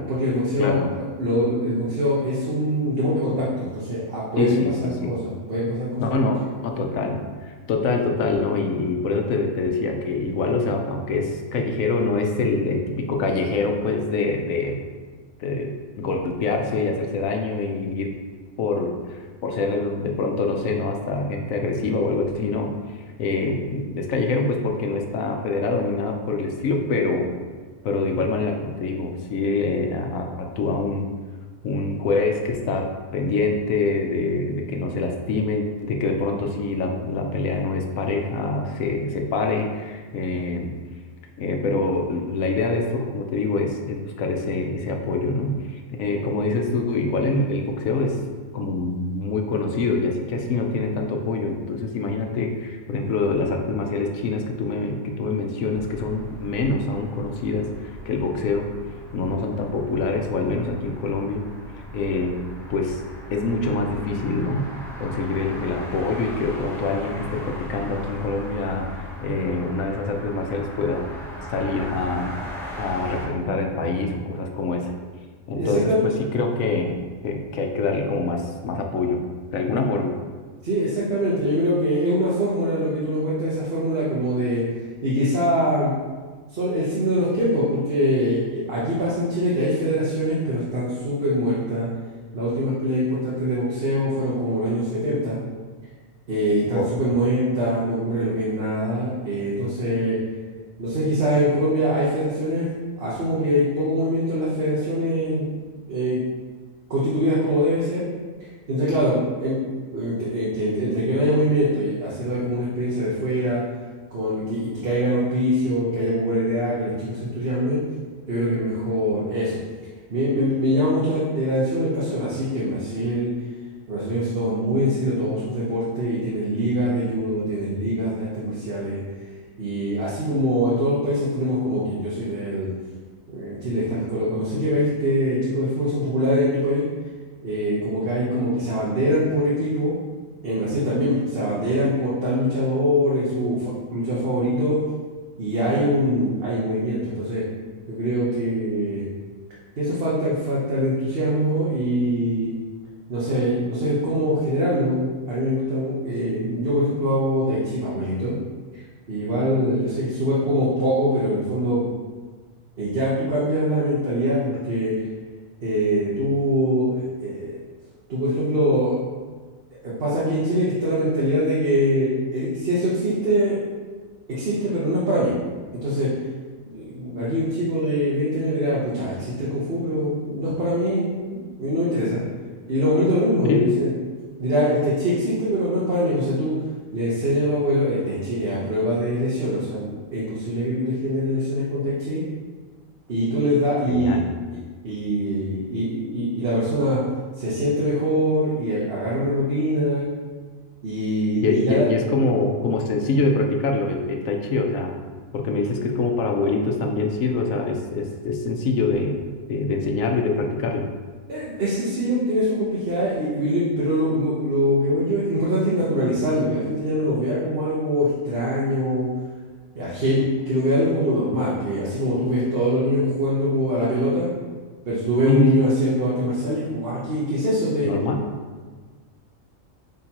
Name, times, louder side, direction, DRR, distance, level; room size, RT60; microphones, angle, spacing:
voice 1, 0.1-6.5 75.6-76.0 80.6-84.7 85.0-85.9 86.5-91.9 92.3-95.4 96.3-100.2 100.8-102.7 103.0-105.5 105.9-106.2 106.9-108.1 108.4-113.6 114.1-117.8 118.3-119.6 120.1-123.3 123.9-129.0 129.6-132.7 133.3-136.8 137.4-140.0 140.4-144.8 145.4-147.4 147.9-149.0 149.8-152.5 153.1-158.3 159.1-161.9 162.8-164.9 165.6-167.6 168.1-169.0 169.8-173.6 174.3-175.3 175.8-176.1 176.7-182.2 182.7-183.9 184.4-186.6 186.9-192.2 193.1-194.2 194.8-197.0 197.3-200.1 200.8-201.9 211.3-219.1 219.7-224.3 224.8-227.9, equal, 45° right, -7 dB, 1.2 m, -23 dB
voice 2, 0.6-0.9 4.4-5.1 6.0-14.8 15.4-18.1 18.6-22.7 23.2-27.3 27.8-31.1 31.6-32.9 33.1-40.7 41.4-48.2 48.5-58.7 59.1-61.4 61.9-62.4 62.7-63.0 63.3-64.6 65.0-71.1 71.5-72.4 72.8-74.9 75.5-77.0 77.2-79.2 79.5-80.1 96.7-96.9 183.5-183.7 193.9-194.3 201.4-205.0 205.3-209.2 209.5-210.9 225.3-225.5 227.8-228.2, left 3 dB, 80° left, 3 dB, 1.1 m, -25 dB
sound 1, 55.7-73.3, left 1 dB, ahead, 0.7 m, -38 dB
8.6 x 3.7 x 2.9 m, 1.4 s
omnidirectional pair, 1.4 m